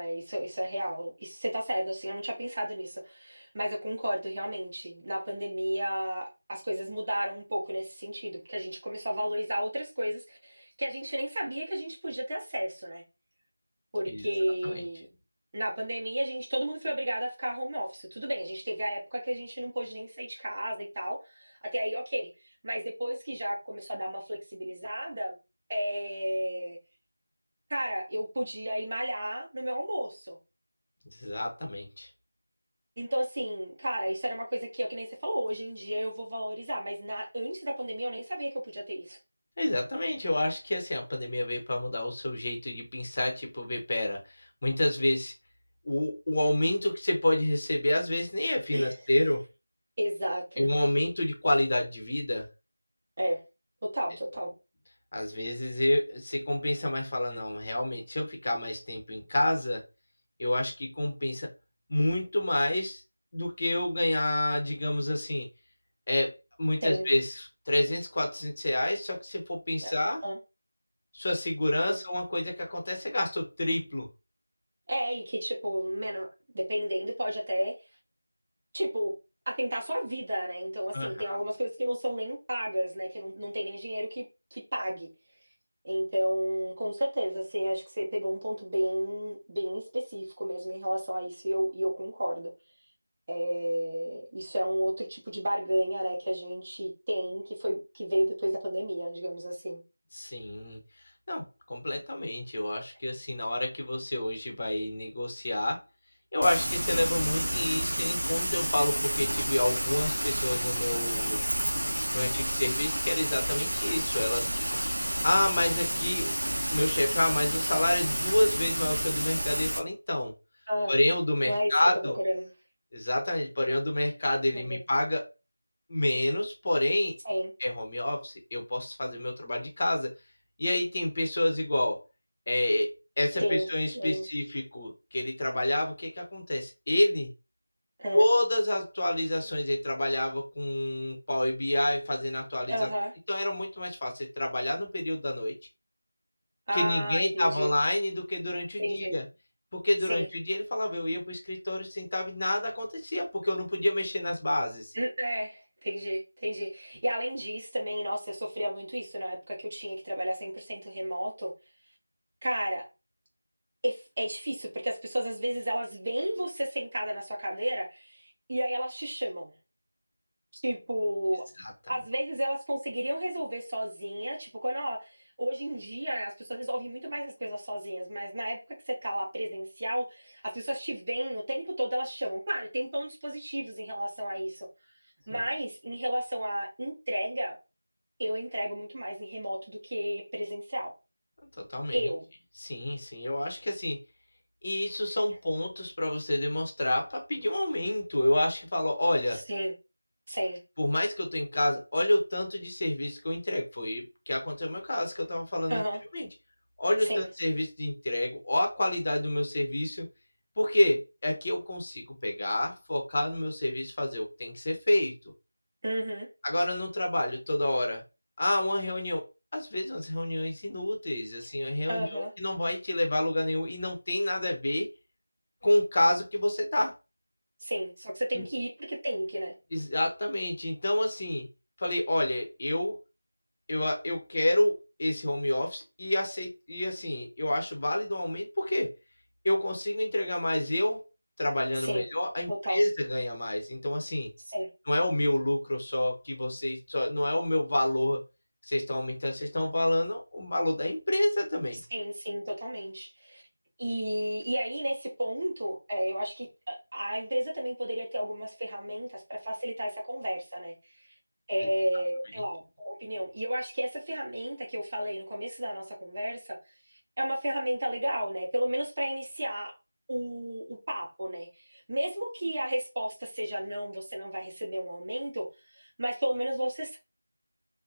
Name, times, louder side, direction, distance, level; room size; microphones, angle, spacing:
voice 1, 0.0-13.0 13.9-15.1 15.5-22.3 22.6-25.4 25.7-26.8 27.7-30.4 33.0-39.2 48.7-48.9 50.0-50.7 53.2-53.4 53.8-54.5 66.8-67.1 69.8-69.9 70.2-70.4 71.8-72.0 74.9-76.3 76.5-77.7 78.7-79.1 79.5-84.3 84.5-85.1 85.8-92.5 93.3-99.8 110.8-110.9 120.7-120.9 121.5-122.5 124.5-124.8 127.2-127.5 133.4-133.7 133.9-134.2 138.0-138.2 142.7-143.1 146.7-147.7 148.8-149.2 150.1-150.3 154.9-161.5 162.4-162.9 163.8-169.5 170.5-171.5 171.9-178.6 178.9-184.7 185.3-187.6 188.2-190.9 191.9-192.2 199.3-199.7 200.3-200.6 205.7-206.0 207.0-207.3 215.8-216.3 221.9-222.3 227.6-229.5 241.8-242.1 242.5-242.8 244.5-244.7 251.9-253.4 253.8-260.7 261.5-266.6 267.2-269.7 270.1-277.0, equal, 35° right, 0.9 m, -32 dB
voice 2, 31.1-32.1 39.6-45.3 45.8-49.4 50.6-52.5 55.1-59.8 60.4-61.5 61.9-63.0 63.3-65.5 66.1-66.3 66.6-70.2 71.1-74.1 80.9-81.4 100.1-100.8 101.3-105.8 106.3-111.4 112.1-114.5 115.2-116.4 116.7-120.3 120.9-122.1 122.9-125.3 125.9-127.1 127.6-130.1 130.6-132.0 132.5-137.3 138.1-142.9 143.3-145.6 146.7-149.2 149.7-154.9 171.6-171.7 185.3-185.4 191.6-192.1 192.6-194.0 194.6-199.5 200.8-205.8 206.1-206.3 206.8-210.1 210.6-215.1 216.4-218.0 218.4-219.2 219.5-224.9 225.6-227.0 228.3-228.4 229.7-231.5 231.8-233.0 233.7-238.9 239.4-241.0 241.4-244.3 244.9-248.2 248.6-251.8 261.6-261.7, left 1 dB, 35° left, 0.8 m, -29 dB
Rain, 106.4-119.8, right 1 dB, 75° right, 0.6 m, -30 dB
2.6 x 2.2 x 2.6 m
figure-of-eight pair, 170°, 0 cm